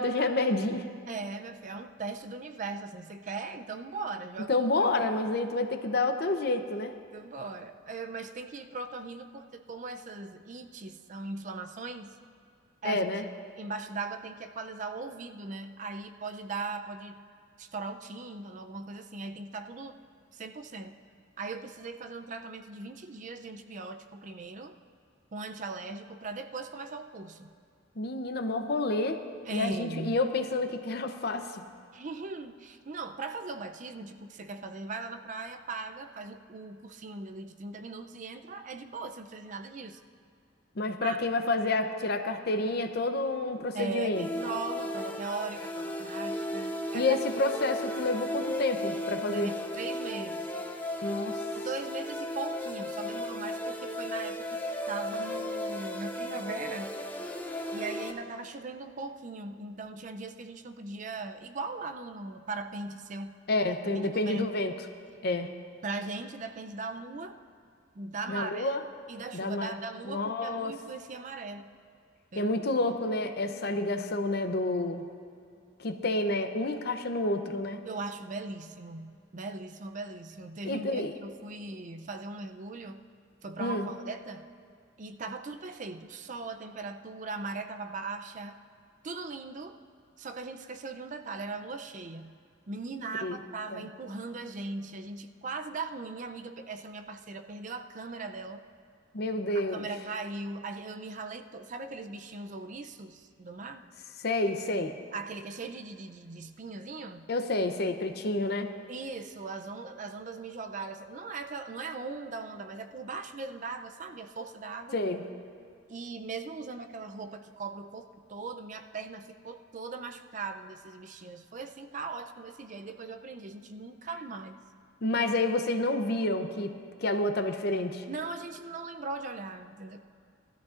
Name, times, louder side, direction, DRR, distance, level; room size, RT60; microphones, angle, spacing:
voice 1, 0.0-0.9 4.5-6.9 12.8-13.2 28.0-29.2 29.5-31.6 40.8-44.2 46.9-49.5 51.0-51.5 63.5-64.7 65.2-65.5 68.3-68.8 69.3-69.8 70.1-70.7 72.4-75.0 75.8-77.8 80.6-81.1 83.6-83.9 93.2-93.4 93.7-93.9 99.1-99.9 104.2-104.9 107.3-108.7 114.9-115.2 125.0-126.8 127.0-128.0, left 2 dB, 55° left, 7 dB, 0.7 m, -29 dB
voice 2, 1.1-4.6 7.1-12.1 12.8-13.1 13.6-17.2 17.6-19.9 20.3-21.0 21.4-24.8 25.3-27.5 29.5-30.2 31.9-40.0 41.0-41.2 43.7-47.2 49.3-50.5 51.5-54.6 54.9-57.0 57.7-63.4 63.8-64.5 65.8-67.4 67.9-68.8 69.1-71.7 72.3-72.5 77.8-83.0 83.4-84.5 85.0-88.6 89.0-89.8 90.2-92.4 92.7-98.6 99.5-103.8 105.1-107.3 108.9-115.0 115.9-124.6 128.1-130.1, right 3 dB, 40° right, 7 dB, 0.5 m, -39 dB
sound 1, 44.1-58.1, left 1 dB, 10° left, 0.8 m, -35 dB
19.0 x 13.0 x 2.5 m, 2.4 s
head